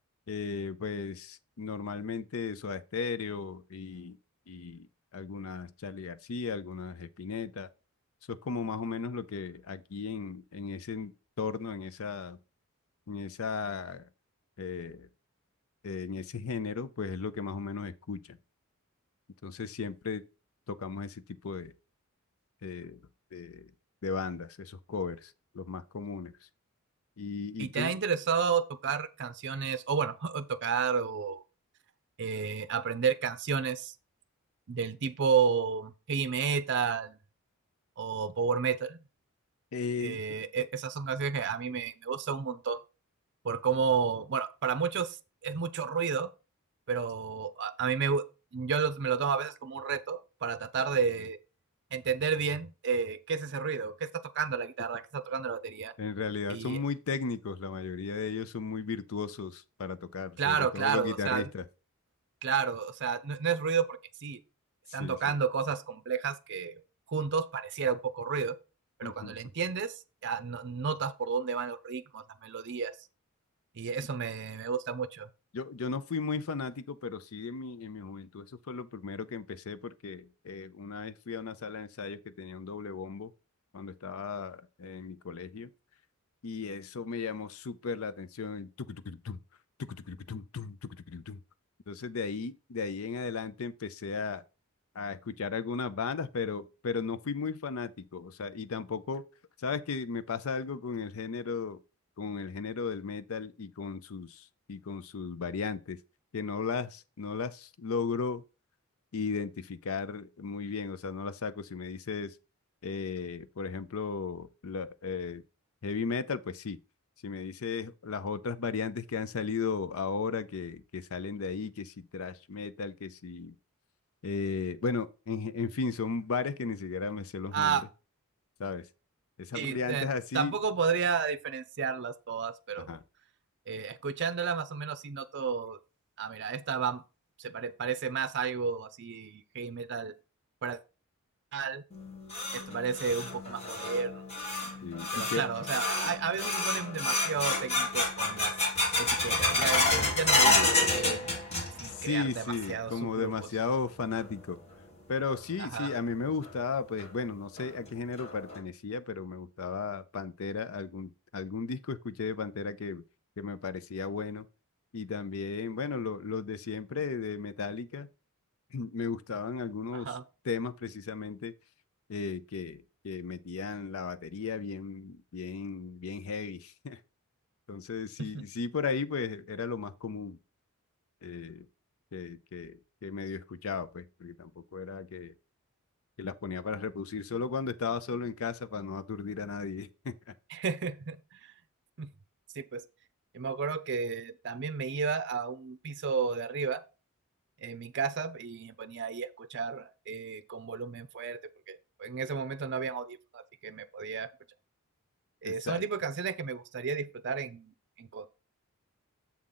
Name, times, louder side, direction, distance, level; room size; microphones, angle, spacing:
voice 1, 0.3-4.2 4.5-4.9 5.1-7.7 8.3-11.1 11.4-12.4 13.1-14.1 14.6-15.1 15.8-18.4 19.4-20.2 20.7-21.7 22.6-23.0 23.3-23.7 24.0-26.3 27.2-27.9 39.7-40.2 40.6-40.7 56.0-61.6 64.9-65.4 69.0-69.4 75.5-83.3 83.7-85.7 86.4-89.4 89.8-91.4 91.9-94.4 95.0-99.2 99.6-101.8 102.2-106.0 106.3-108.4 109.1-112.3 112.8-115.4 115.8-116.8 117.2-123.6 124.2-127.8 128.6-128.9 129.4-130.5 132.9-133.0 144.8-145.5 150.5-150.7 151.9-154.6 155.1-163.0 163.4-164.5 164.9-168.1 168.7-170.2 170.4-171.5 172.1-177.0 177.7-180.4 181.2-181.7 182.1-185.3 186.2-190.3 205.4-205.8, left 5 dB, 70° left, 0.5 m, -35 dB
voice 2, 27.6-31.4 32.2-33.9 34.7-37.2 38.0-39.0 40.0-42.8 43.4-45.2 45.4-46.3 46.9-48.2 48.5-51.4 51.9-54.1 54.3-55.9 56.5-56.8 60.4-61.4 62.4-64.4 64.9-66.8 67.1-68.6 69.0-69.9 70.2-72.9 73.8-75.3 127.5-127.8 129.5-130.1 130.3-133.0 133.7-135.8 136.2-137.0 137.4-140.1 140.6-140.8 141.5-141.8 142.5-144.1 145.1-148.5 149.0-151.4 151.8-153.3 155.6-155.9 169.9-170.2 178.2-178.4 190.5-191.2 191.4-191.5 192.0-192.1 192.6-192.8 193.3-196.8 197.6-201.4 201.7-204.3 205.4-208.3, right 6 dB, 55° right, 0.6 m, -32 dB
sound 1, 141.9-152.1 152.3-152.9 153.3-153.4 154.2-154.3 155.9-156.0 156.4-156.5 157.0-157.1 157.6-157.7 158.2-158.6, left 2 dB, 30° left, 1.8 m, -29 dB
7.3 x 3.7 x 5.6 m
head